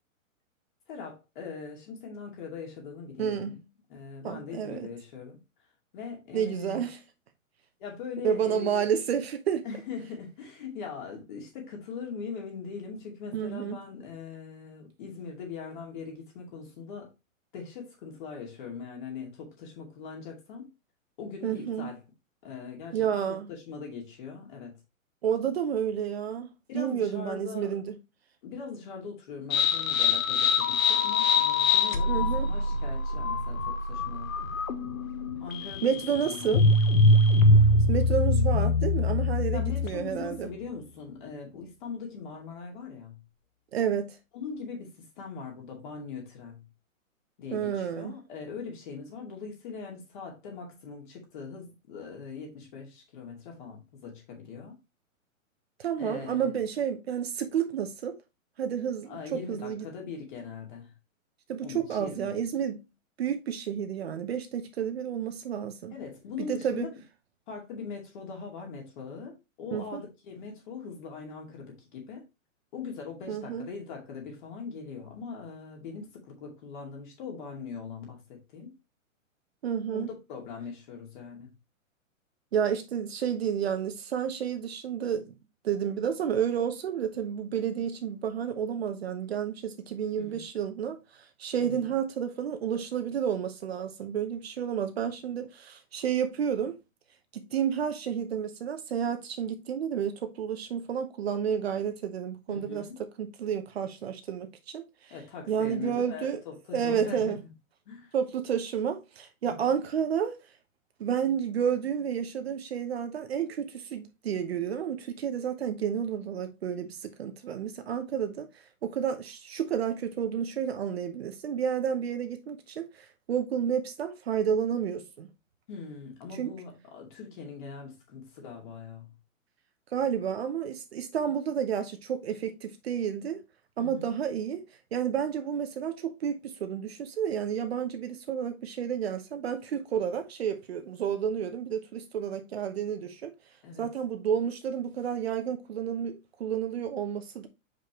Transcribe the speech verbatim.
Serap, eee, şimdi senin Ankara'da yaşadığını Hıı. biliyorum. Eee, ben A de İzmir'de evet. yaşıyorum ve, Ne güzel. eee, ya, böyle, Ve bana eee, maalesef. ya, işte, katılır mıyım emin değilim. Çünkü Hı mesela hı. ben, eee, İzmir'de bir yerden bir yere gitme konusunda dehşet sıkıntılar yaşıyorum. Yani, hani, toplu taşıma kullanacaksam o Hı günüm hı. iptal. Eee, gerçekten toplu Ya! taşımada geçiyor. Evet. Orada da mı öyle ya? Biraz Bilmiyordum ben İzmir'in dışarıda de biraz dışarıda oturuyorum. Belki onunla da alakalıdır tabii ki ama, eee, genel Hı olarak hı. insanlar şikâyetçiler mesela toplu taşımadan. Ankara'da Metro nasıl bu nasıl? durum? S metronuz var, değil mi? Ama her yere Ya, gitmiyor metromuz nasıl herhâlde. biliyor musun? Eee, bu İstanbul'daki Marmaray var ya, Evet. onun gibi bir sistem var burada, banliyö tren diye geçiyor. Hıı. Eee, öyle bir şeyimiz var. Dolayısıyla, yani, saatte maksimum çıktığı hız, eee, yetmiş beş kilometre falan hıza çıkabiliyor. Tamam ama Eee be şey, yani, sıklık nasıl? Hadi hız Aaa, çok yirmi hızlı git dakikada bir genelde. İşte, bu çok az ya. on beş yirmi. İzmir büyük bir şehir yani. beş dakikada bir olması lazım. Evet, Bir bunun de tabii dışında farklı bir metro daha var, metro ağı. Hı O hı. ağdaki metro hızlı, aynı Ankara'daki gibi. O güzel, o Hı beş hı. dakikada, yedi dakikada bir falan geliyor ama, eee, benim sıklıkla kullandığım, işte, o banliyö olan bahsettiğim. Hı hı. Onda problem yaşıyoruz yani. Ya, işte, şey değil, yani, sen şehir dışında dedin biraz ama öyle olsa bile tabii bu belediye için bir bahane olamaz, yani. Gelmişiz Hı hı. iki bin yirmi beş yılına, Hı şehrin hı. her tarafının ulaşılabilir olması lazım. Böyle bir şey olamaz. Ben şimdi şey yapıyorum, gittiğim her şehirde mesela seyahat için gittiğimde de böyle toplu ulaşımı falan kullanmaya gayret ederim. Bu Hı konuda biraz hı. takıntılıyım karşılaştırmak için. Evet, taksi Yani, yerine değil mi? gördü Toplu taşıma Evet, evet. tercih. Toplu taşıma. Hı Ya, hı. Ankara bence gördüğüm ve yaşadığım şeylerden en kötüsü diye görüyorum ama Türkiye'de zaten genel olarak böyle bir sıkıntı var. Mesela Ankara'da o kadar ş şu kadar kötü olduğunu şöyle anlayabilirsin. Bir yerden bir yere gitmek için Google Maps'ten faydalanamıyorsun. Hımm, ama Çünkü bu, aaa, Türkiye'nin genel bir sıkıntısı galiba ya. Galiba ama İs İstanbul'da da gerçi çok efektif değildi Hı ama hı. daha iyi. Yani, bence bu mesela çok büyük bir sorun. Düşünsene, yani, yabancı birisi olarak bir şehre gelsen ben Türk olarak şey yapıyorum, zorlanıyorum. Bir de turist olarak geldiğini düşün. Evet. Zaten bu dolmuşların bu kadar yaygın kullanılmı kullanılıyor olması da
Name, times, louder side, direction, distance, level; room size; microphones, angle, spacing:
voice 1, 0.9-3.6 3.9-5.4 5.9-6.9 7.8-8.8 9.6-17.1 17.5-20.7 21.2-22.0 22.4-23.2 23.7-24.8 26.7-27.8 28.4-34.4 35.4-36.6 39.5-43.2 44.3-46.7 47.4-54.8 56.0-56.5 59.1-60.9 61.6-62.4 65.9-66.9 67.5-72.3 72.7-78.7 79.9-81.5 90.1-90.5 91.6-91.9 102.5-103.0 105.1-107.5 107.9-108.1 109.5-109.7 125.7-129.1 133.8-134.1 143.6-143.9, left 5 dB, 35° left, 2.3 m, -41 dB
voice 2, 3.2-3.5 4.2-4.9 6.3-7.0 8.2-9.6 13.3-13.8 21.4-21.9 22.9-23.5 25.2-28.0 32.1-32.5 35.8-36.7 37.9-40.5 43.7-44.2 47.5-48.2 55.8-58.2 58.6-59.9 61.5-62.8 63.2-65.9 66.4-66.9 69.7-70.0 73.3-73.7 79.6-80.1 82.5-85.3 85.6-96.8 97.3-105.1 105.5-106.4 106.7-107.4 108.1-110.3 111.0-125.3 126.3-126.6 129.9-133.4 133.8-134.6 134.9-143.3 143.8-147.5, right 8 dB, 45° right, 0.8 m, -30 dB
sound 1, 29.5-40.1, left 2 dB, 75° left, 1.1 m, -24 dB
6.3 x 5.1 x 3.0 m
hypercardioid pair, 170°, 41 cm